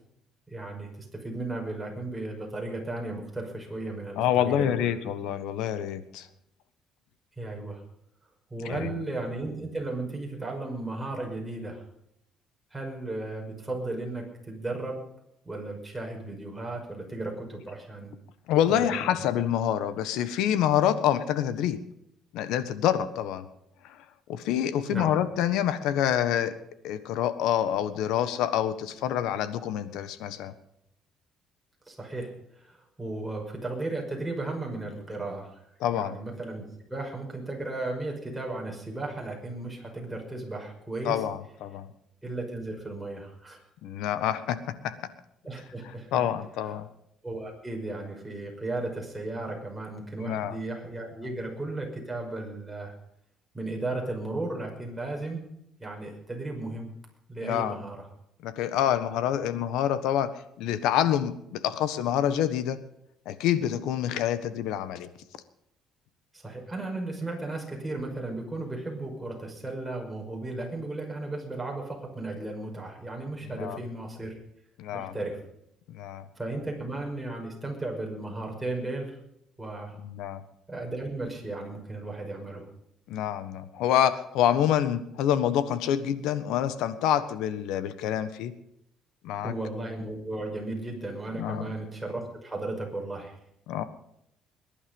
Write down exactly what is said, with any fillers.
يعني تستفيد منها ب لكن ب بطريقة تانية مختلفة شوية من آه والله الطريقة يا الأولى. ريت والله، والله يا ريت. أيوه. يا ريت. وهل يعني أنت أنت لمّا تيجي تتعلم مهارة جديدة، هل بتفضّل إنك تتدرّب والّا بتشاهد فيديوهات والّا تقرا كتب عشان والله تطوّر حسب نفسك؟ المهارة، بس في مهارات آه محتاجة تدريب، لا لازم تتدرّب طبعًا، وفي وفي نعم. مهارات تانية محتاجة آآ قراءة أو دراسة أو تتفرّج على documentaries مثلًا. صحيح. وفي تقديري التدريب أهم من القراءة. طبعًا، يعني مثلًا السباحة ممكن تقرا مية كتاب عن السباحة، لكن مش حتقدر تسبح كويس طبعًا، طبعًا. إلا تنزل في المَيّة. لأ طبعًا، طبعًا. وأكيد يعني في قيادة السيارة كمان ممكن واحد نعم. يح ي يقرا كل كتاب ال من إدارة المرور، لكن لازم يعني التدريب مهم لأي نعم. مهارة. لكن آه المهارا المهارة طبعًا لتعلُّم بالأخص مهارة جديدة، أكيد بتكون من خلال التدريب العملي. صحيح. أنا أنا اللي سمعت ناس كتير مثلًا بيكونوا بيحبوا كرة السلة وموهوبين، لكن بيقول لك أنا بس بالعبها فقط من أجل المتعة، يعني مش هدفي نعم، إنه أصير نعم، محترف. نعم، فأنت كمان يعني استمتع بالمهارتين ديل، و نعم، آآ ده أجمل شيء يعني ممكن الواحد يعمله. نعم، نعم. هو هو عمومًا هذا الموضوع كان شيّق جدًا، وأنا استمتعت بال بالكلام فيه معاك. والله موضوع جميل جدًا، وأنا آه، كمان اتشرفت بحضرتك والله. آه.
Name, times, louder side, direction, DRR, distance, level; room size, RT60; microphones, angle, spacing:
voice 1, 0.5-4.9 7.4-7.8 8.5-11.8 12.7-15.0 15.5-18.1 18.7-19.3 24.9-25.2 31.9-32.3 32.6-35.6 35.9-36.6 36.9-41.2 42.2-43.6 45.4-46.2 46.7-46.8 47.2-52.9 53.5-55.4 55.8-56.9 57.3-58.1 66.3-74.3 74.9-75.4 76.4-79.2 79.6-80.0 80.7-82.7 89.4-93.4, right 2 dB, 10° right, 0 dB, 5.6 m, -35 dB
voice 2, 4.2-6.2 8.7-8.8 18.5-21.8 22.3-23.4 24.3-26.5 26.8-30.5 35.8-36.2 41.0-41.9 43.8-44.6 44.8-44.9 46.1-46.9 50.2-50.6 57.4-57.8 58.4-60.3 60.6-62.8 63.2-65.1 73.6-73.8 74.8-75.1 75.9-76.2 80.0-80.4 83.1-88.5 89.2-89.5 91.4-91.6 93.7-93.8, left 10 dB, 85° left, 13 dB, 1.4 m, -27 dB
21.5 x 11.0 x 5.4 m, 0.77 s
cardioid pair, 115°, 0 cm